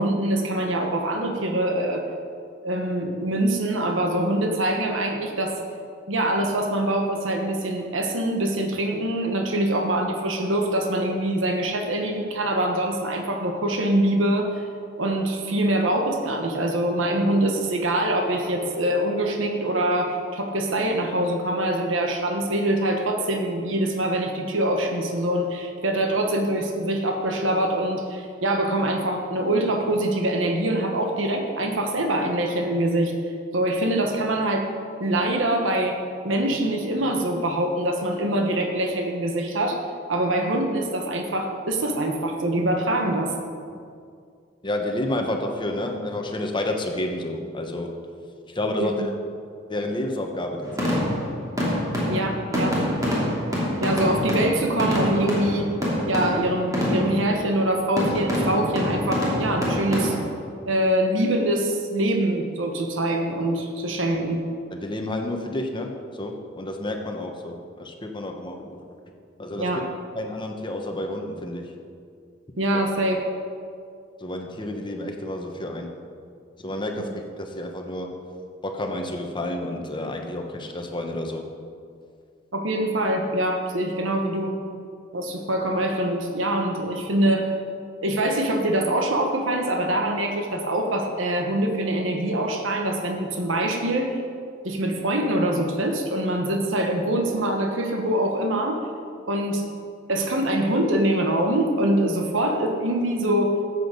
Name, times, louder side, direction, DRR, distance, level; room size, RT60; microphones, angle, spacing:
voice 1, 0.0-2.0 2.6-5.6 6.1-14.6 15.0-33.2 33.5-34.7 35.0-36.0 36.2-39.8 40.1-43.3 48.8-48.9 52.1-52.8 53.8-55.7 56.1-60.2 60.7-64.4 69.6-69.8 72.6-73.2 82.5-84.6 85.1-87.5 88.0-94.2 94.6-98.8 99.3-99.6 100.1-103.5, right 1 dB, 75° right, 3 dB, 1.2 m, -24 dB
voice 2, 44.6-47.9 48.5-49.1 49.7-51.1 64.7-68.9 69.4-69.7 70.1-71.6 74.2-75.9 76.6-78.1 78.6-81.4, left 1 dB, 25° left, 3 dB, 1.1 m, -30 dB
sound 1, 50.6-57.3 58.0-60.2, equal, 20° right, 3.1 m, -25 dB
13.5 x 8.1 x 5.3 m, 2.3 s
head